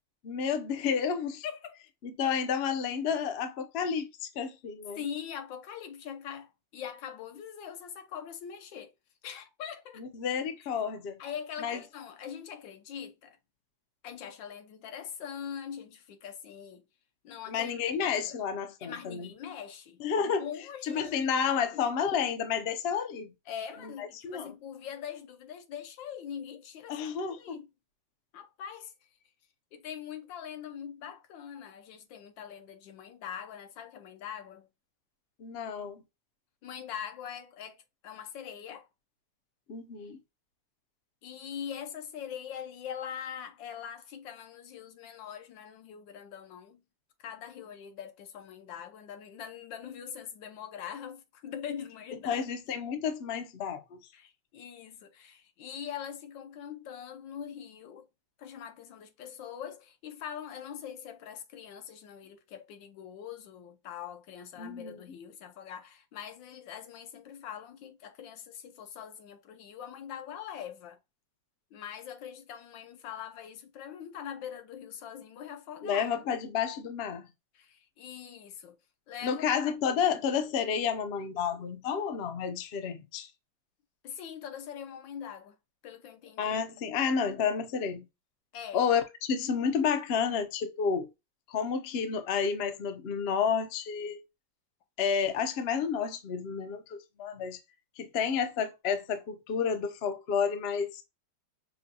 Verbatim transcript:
Meu Deus! Então ainda é uma lenda apocalíptica, assim, né? Sim, apocalíptica. E acabou de dizer se essa cobra se mexer. Misericórdia. Aí aquela Mas... questão, a gente acredita, a gente acha a lenda interessante, a gente fica assim... Não, mas ninguém mexe lá na santa, é, mas ninguém né? mexe. Tipo assim, não, é só uma lenda, mas deixa ela ali. É, mas não tipo não. assim, por via das dúvidas, deixa aí, ninguém tira essa aí. Rapaz, e tem muita lenda muito bacana. A gente tem muita lenda de mãe d'água, né? Sabe o que é mãe d'água? Não. Mãe d'água é, é, é uma sereia. Uhum. E essa sereia ali, ela, ela fica nos rios menores, não é no Rio Grandão, não. Cada rio ali deve ter sua mãe d'água, ainda, ainda, ainda não vi o censo demográfico das mães d'água. Então existem muitas mães d'água. Isso. E elas ficam cantando no rio para chamar a atenção das pessoas e falam, eu não sei se é para as crianças não irem porque é perigoso, tal, a criança na uhum. beira do rio se afogar, mas eles, as mães sempre falam que a criança se for sozinha pro rio, a mãe d'água leva. Mas eu acredito que a mamãe me falava isso pra mim não estar na beira do rio sozinho e morrer afogado. Leva pra debaixo do mar. Isso. Leva... No caso, toda, toda sereia é uma mãe d'água, então ou não? É diferente? Sim, toda sereia é uma mãe d'água, pelo que eu entendi. Ah, sim. Ah, não, então é uma sereia. É. Ou eu acho isso muito bacana, tipo, como que no, aí mais no, no norte, é, acho que é mais no norte mesmo, né? Não todo no Nordeste, que tem essa, essa cultura do folclore mais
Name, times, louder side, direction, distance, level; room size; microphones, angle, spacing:
voice 1, 0.2-1.4 2.0-4.1 4.4-5.0 10.0-11.2 11.6-11.8 17.5-19.3 20.0-20.5 20.9-23.3 24.2-24.5 26.9-27.6 35.4-36.0 39.7-40.2 52.3-54.0 64.6-65.0 75.8-77.3 79.2-83.3 86.4-88.1 88.7-91.1 91.5-94.2 95.0-97.6 98.0-101.0, left 6 dB, 70° left, 0.6 m, -30 dB
voice 2, 1.4-1.8 4.9-8.9 9.2-10.1 10.6-10.8 11.2-13.4 14.0-16.8 17.2-17.8 18.2-18.4 18.8-21.3 21.7-21.8 23.5-27.1 27.4-27.7 28.3-29.1 29.7-34.7 36.6-38.9 40.0-40.1 41.2-46.8 47.2-52.5 54.1-58.1 58.4-71.0 71.7-76.1 77.5-78.8 79.1-79.5 79.9-80.0 84.0-85.6 85.8-86.6 86.9-87.0 88.5-88.8, left 8 dB, 90° left, 1.5 m, -42 dB
5.4 x 2.2 x 2.6 m
omnidirectional pair, 2.0 m